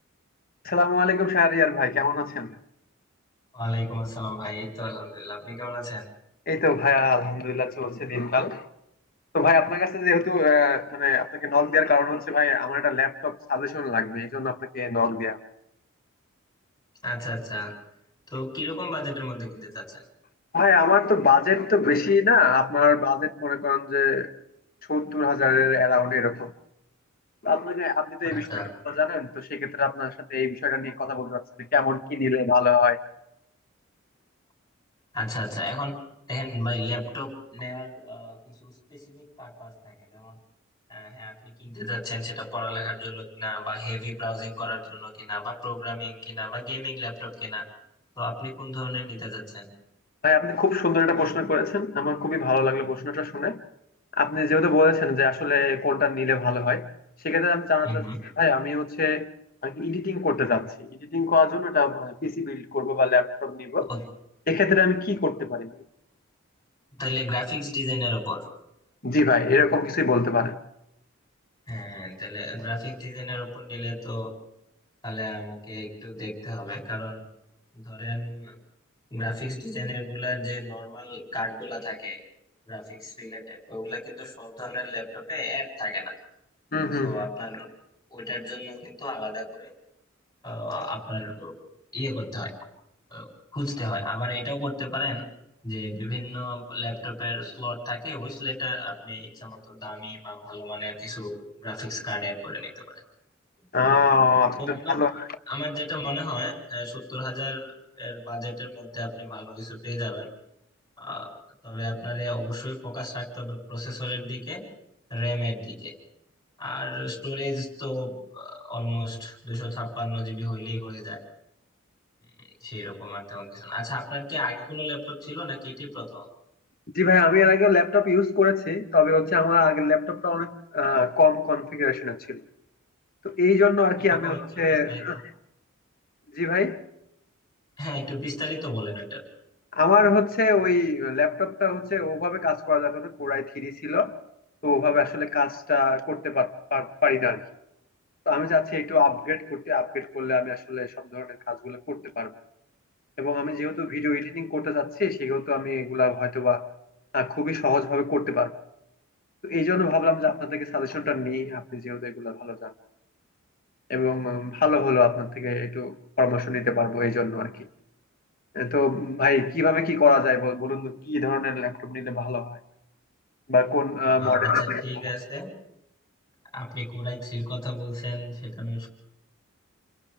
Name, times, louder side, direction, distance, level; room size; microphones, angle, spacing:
voice 1, 0.6-2.5 6.5-8.7 9.3-15.4 20.5-24.3 24.9-26.5 27.4-33.0 50.2-53.6 54.2-56.9 57.2-58.0 58.4-59.3 59.6-63.9 64.5-65.7 69.0-70.6 86.7-87.2 103.7-105.2 126.9-132.4 133.2-135.2 136.3-136.8 139.8-144.2 144.6-147.4 148.3-152.3 153.2-156.7 157.1-158.6 159.4-162.7 163.9-167.6 168.5-172.6 173.5-174.8, left 4 dB, 45° left, 1.5 m, -23 dB
voice 2, 3.5-6.1 17.0-17.7 18.3-20.0 28.3-28.7 35.1-35.9 36.3-40.4 40.9-47.7 48.2-49.7 57.8-58.2 63.9-64.0 67.0-68.5 71.7-74.3 75.0-77.3 77.7-78.6 79.1-82.2 82.6-86.1 87.0-87.7 88.1-89.7 90.4-91.6 91.9-92.5 93.1-95.2 95.6-103.0 104.6-105.0 105.5-110.3 111.0-111.3 111.6-114.7 115.1-115.9 116.6-121.2 122.6-126.3 134.1-135.2 137.8-139.2 174.1-175.5 176.5-178.9, left 1 dB, 20° left, 7.8 m, -33 dB
30.0 x 29.0 x 3.6 m
head